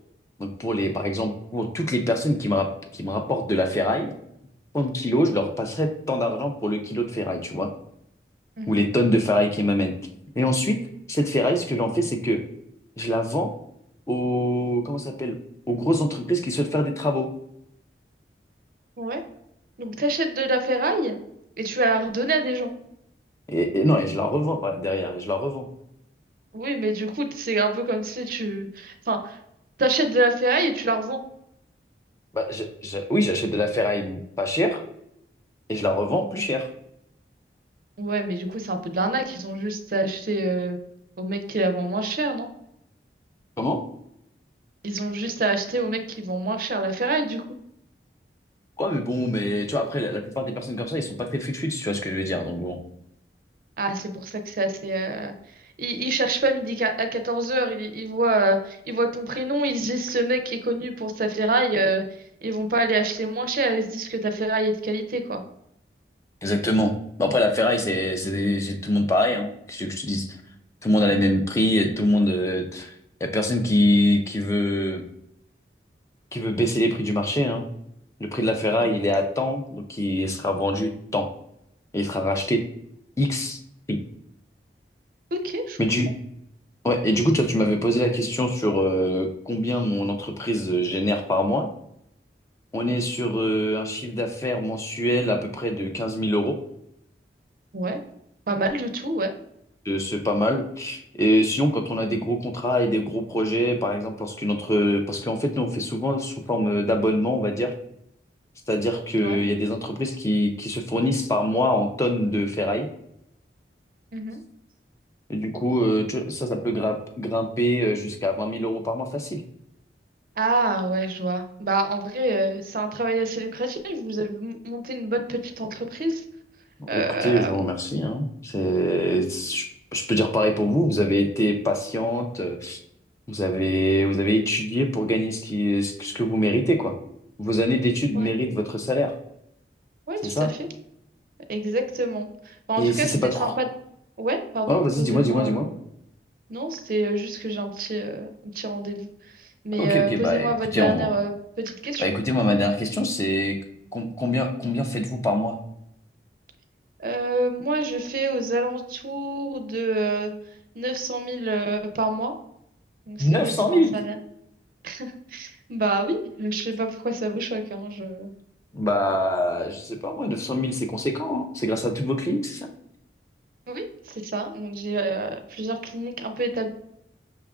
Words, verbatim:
Donc pour les, par exemple, pour toutes les personnes qui me, rap- qui me rapportent de la ferraille, tant de kilos, je leur passerai tant d'argent pour le kilo de ferraille, tu vois, ou les Mhm. tonnes de ferraille qu'ils m'amènent. Et ensuite, cette ferraille, ce que j'en fais, c'est que je la vends aux, comment ça s'appelle, aux grosses entreprises qui souhaitent faire des travaux. Ouais. Donc, t'achètes de la ferraille et tu vas la redonner à des gens. Et, et non, et je la revends ouais, derrière, et je la revends. Oui, mais du coup, c'est un peu comme si tu... Enfin, t'achètes de la ferraille et tu la revends. Bah, je- je- oui, j'achète de la ferraille pas chère et je la revends plus cher. Ouais, mais du coup, c'est un peu de l'arnaque. Ils ont juste acheté euh, au mec qui la vend moins cher, non? Comment? Ils ont juste à acheter au mec qui vend moins cher la ferraille, du coup. Ouais, mais bon, mais tu vois, après, la, la plupart des personnes comme ça, ils sont pas très fuit si tu vois ce que je veux dire. Donc bon. Ah, c'est pour ça que c'est assez... euh, Ils, ils cherchent pas midi qua- à quatorze heures, ils, ils voient, euh, ils voient ton prénom, ils se disent ce mec est connu pour sa ferraille, euh, ils vont pas aller acheter moins cher, ils se disent que ta ferraille est de qualité, quoi. Exactement. Bon, après, la ferraille, c'est c'est- c'est tout le monde pareil, hein. Qu'est-ce que je te dise? Tout le monde a les mêmes prix, et tout le monde. Il y a personne qui, qui veut, qui veut baisser les prix du marché, hein. Le prix de la ferraille, il est à tant, donc il sera vendu tant. Et il sera racheté X prix. Ok, je Mais comprends. tu. Ouais, et du coup, toi, tu m'avais posé la question sur euh, combien mon entreprise génère par mois. On est sur euh, un chiffre d'affaires mensuel à peu près de quinze mille euros. Ouais, pas mal du tout, ouais. Euh, C'est pas mal. Et sinon, quand on a des gros contrats et des gros projets, par exemple, lorsqu'une entre... parce qu'en fait, nous, on fait souvent sous forme d'abonnement, on va dire. C'est-à-dire Ouais. qu'il y a des entreprises qui, qui se fournissent par mois en tonnes de ferraille. Mhm. Et du coup, euh, tu vois, ça, ça peut gra- grimper euh, jusqu'à vingt mille euros par mois facile. Ah, ouais, je vois. Bah, en vrai, euh, c'est un travail assez lucratif. Vous avez m- monté une bonne petite entreprise. Écoutez, je vous Euh, remercie, hein. C'est... Je je peux dire pareil pour vous. Vous avez été patiente, euh, vous avez, vous avez étudié pour gagner ce qui, ce que vous méritez, quoi. Vos années d'études ouais, méritent votre salaire. ouais, C'est tout à ça? fait. Exactement. Bah, en Et tout cas, si c'est pas c'était trop. sympa. de- Ouais, Oh, pardon, vas-y, dis-moi, dis-moi, posez-moi. dis-moi. Non, c'était euh, juste que j'ai un petit, euh, un petit rendez-vous. Mais Ok, euh, ok, bah posez-moi votre écoutez, dernière on... euh, petite bah, question. écoutez, moi, ma dernière question, c'est com- combien, combien faites-vous par mois? Euh, moi, je fais aux alentours de euh, neuf cent mille euh, par mois. Donc, c'est Neuf cent quasiment un salaire. mille Bah oui, je sais pas pourquoi ça vous choque, hein, je... Bah, je sais pas, moi, neuf cent mille c'est conséquent, hein. C'est grâce à toutes vos cliniques, c'est ça? Oui, c'est ça. Donc, j'ai euh, plusieurs cliniques un peu établies.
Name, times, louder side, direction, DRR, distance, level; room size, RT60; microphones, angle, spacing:
voice 1, 0.4-2.7 2.9-4.1 4.7-7.7 8.7-10.0 10.4-10.8 11.1-12.4 13.0-13.5 14.1-15.4 15.7-17.3 23.5-25.7 32.3-34.8 35.7-36.7 43.6-43.8 48.8-52.8 66.4-70.4 70.8-72.9 73.2-75.0 76.3-77.7 78.2-81.3 81.9-82.6 83.2-83.6 83.9-84.0 85.8-86.1 86.8-91.7 92.7-96.6 99.9-107.7 108.7-112.9 115.3-119.4 126.8-129.7 129.9-132.8 133.3-136.9 137.4-139.2 140.2-140.5 142.8-143.6 144.7-145.7 149.7-151.1 152.0-153.6 153.9-155.6 163.2-164.0 168.7-172.7, equal, 15° left, 4 dB, 0.4 m, -24 dB
voice 2, 19.8-21.2 21.6-22.7 26.5-29.4 29.8-31.2 38.0-40.8 41.2-42.5 44.8-47.4 53.8-55.3 55.8-62.0 62.4-65.4 85.3-85.9 97.7-98.0 98.5-99.3 109.2-109.4 114.1-114.4 120.4-126.2 126.9-127.6 140.1-140.7 141.5-143.7 144.2-145.7 146.5-149.1 149.6-152.1 157.0-160.3 160.8-162.3 163.1-164.2 164.8-168.3 173.7-176.7, right 2 dB, 50° right, 7 dB, 0.5 m, -26 dB
5.5 x 2.4 x 3.5 m, 0.76 s
head